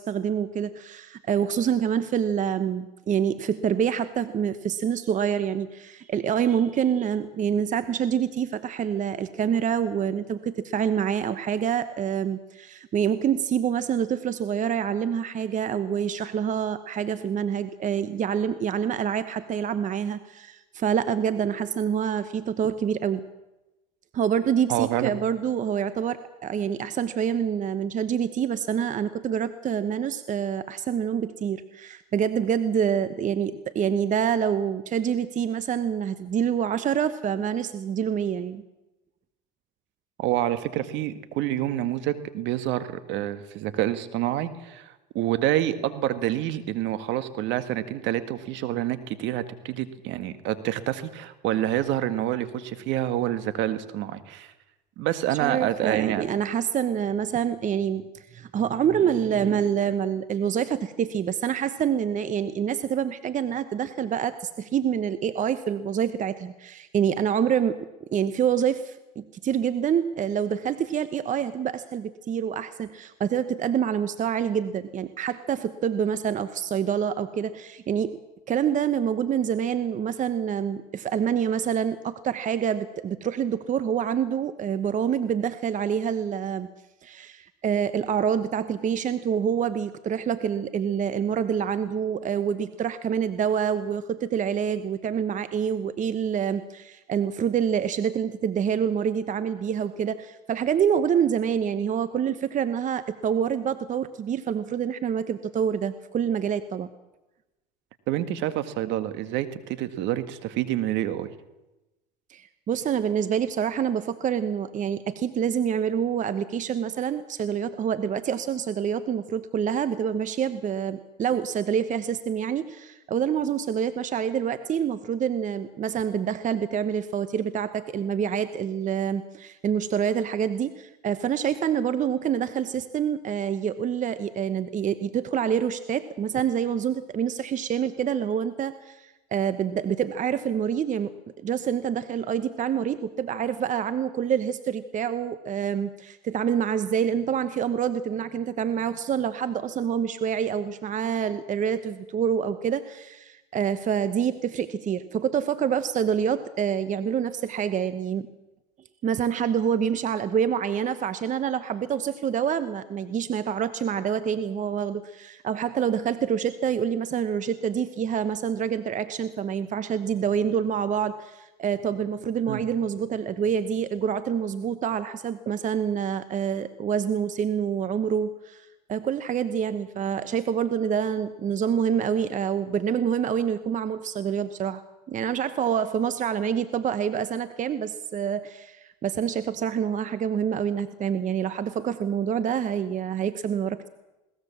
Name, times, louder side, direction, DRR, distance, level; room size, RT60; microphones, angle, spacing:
voice 1, 0.0-23.2 24.1-38.6 55.4-78.2 78.5-86.7 87.0-106.9 112.3-158.3 159.0-184.8 185.1-193.9, right 8 dB, 35° right, 12 dB, 1.1 m, -27 dB
voice 2, 24.7-25.1 40.2-54.5 55.0-56.3 108.1-111.3 172.5-172.6, right 13 dB, 60° right, 11 dB, 1.8 m, -27 dB
21.5 x 18.0 x 7.3 m, 1.0 s
hypercardioid pair, 90°, 21 cm